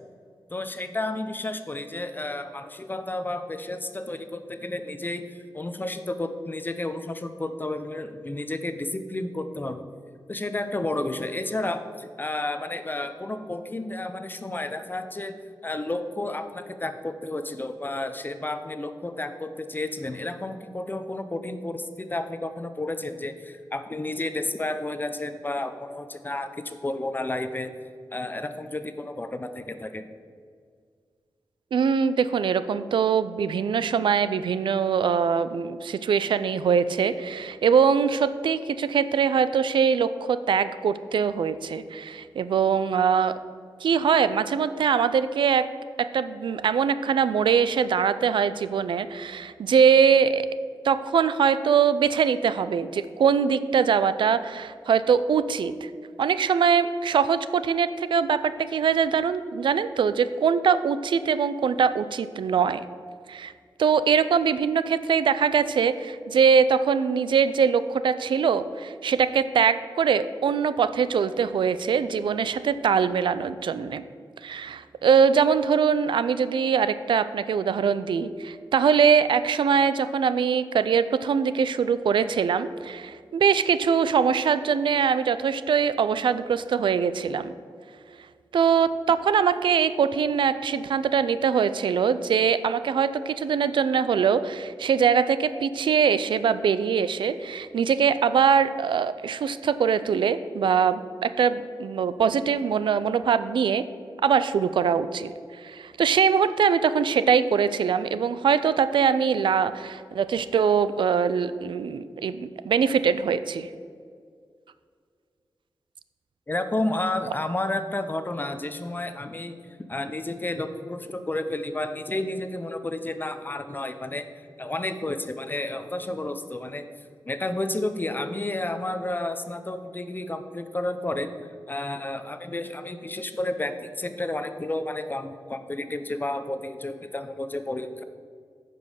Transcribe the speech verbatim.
তো সেটা আমি বিশ্বাস করি যে মানসিকতা বা পেশেন্সটা তৈরি করতে গেলে নিজেই অনুশাসিত নিজেকে অনুশাসন করতে হবে, নিজেকে ডিসিপ্লিন করতে হবে। তো সেটা একটা বড় বিষয়। এছাড়া মানে কোনো কঠিন মানে সময় দেখা যাচ্ছে লক্ষ্য আপনাকে ত্যাগ করতে হয়েছিল বা সে বা আপনি লক্ষ্য ত্যাগ করতে চেয়েছিলেন, এরকম কি কোনো কঠিন পরিস্থিতিতে আপনি কখনো পড়েছেন যে আপনি নিজেই ডেসপায়ার হয়ে গেছেন বা মনে হচ্ছে না কিছু করবো না লাইফে, এরকম যদি কোনো ঘটনা থেকে থাকে? দেখুন, এরকম তো বিভিন্ন সময়ে বিভিন্ন সিচুয়েশানই হয়েছে এবং সত্যি কিছু ক্ষেত্রে হয়তো সেই লক্ষ্য ত্যাগ করতেও হয়েছে। এবং কি হয় মাঝে মধ্যে আমাদেরকে এক একটা এমন একখানা মোড়ে এসে দাঁড়াতে হয় জীবনের, যে তখন হয়তো বেছে নিতে হবে যে কোন দিকটা যাওয়াটা হয়তো উচিত। অনেক সময় সহজ কঠিনের থেকেও ব্যাপারটা কি হয়ে যায় দারুণ জানেন তো, যে কোনটা উচিত এবং কোনটা উচিত নয়। তো এরকম বিভিন্ন ক্ষেত্রেই দেখা গেছে যে তখন নিজের যে লক্ষ্যটা ছিল সেটাকে ত্যাগ করে অন্য পথে চলতে হয়েছে জীবনের সাথে তাল মেলানোর জন্যে। যেমন ধরুন, আমি যদি আরেকটা আপনাকে উদাহরণ দিই, তাহলে এক সময় যখন আমি ক্যারিয়ার প্রথম দিকে শুরু করেছিলাম, বেশ কিছু সমস্যার জন্যে আমি যথেষ্টই অবসাদগ্রস্ত হয়ে গেছিলাম। তো তখন আমাকে এই কঠিন সিদ্ধান্তটা নিতে হয়েছিল যে আমাকে হয়তো কিছুদিনের জন্য হলেও সেই জায়গা থেকে পিছিয়ে এসে বা বেরিয়ে এসে নিজেকে আবার সুস্থ করে তুলে বা একটা পজিটিভ মনোভাব নিয়ে আবার শুরু করা উচিত। তো সেই মুহূর্তে আমি তখন সেটাই করেছিলাম এবং হয়তো তাতে আমি লা যথেষ্ট বেনিফিটেড হয়েছি। এরকম আমার একটা ঘটনা, যে সময় আমি নিজেকে লক্ষ্যভ্রষ্ট করে ফেলি বা নিজেই নিজেকে মনে করি যে না আর নয়, মানে অনেক হয়েছে, মানে হতাশাগ্রস্ত। মানে এটা হয়েছিল কি, আমি আমার স্নাতক ডিগ্রি কমপ্লিট করার পরে আমি বেশ আমি বিশেষ করে ব্যাংকিং সেক্টরে অনেকগুলো মানে কম্পিটিটিভ যে বা প্রতিযোগিতামূলক যে পরীক্ষা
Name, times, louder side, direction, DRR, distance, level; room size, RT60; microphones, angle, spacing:
voice 1, 0.5-9.8 10.3-15.4 15.6-27.7 28.1-30.0 116.5-119.5 119.9-124.3 124.6-126.9 127.3-138.0, left 2 dB, 25° left, 9 dB, 0.7 m, -31 dB
voice 2, 31.7-43.3 43.8-45.7 46.0-50.5 50.8-55.9 56.2-62.8 63.3-63.5 63.8-74.0 74.4-87.5 88.5-103.9 104.2-105.3 105.6-113.7, right 6 dB, 80° right, 13 dB, 0.4 m, -22 dB
9.3 x 5.4 x 6.4 m, 2.1 s
wide cardioid pair, 85°, 8 cm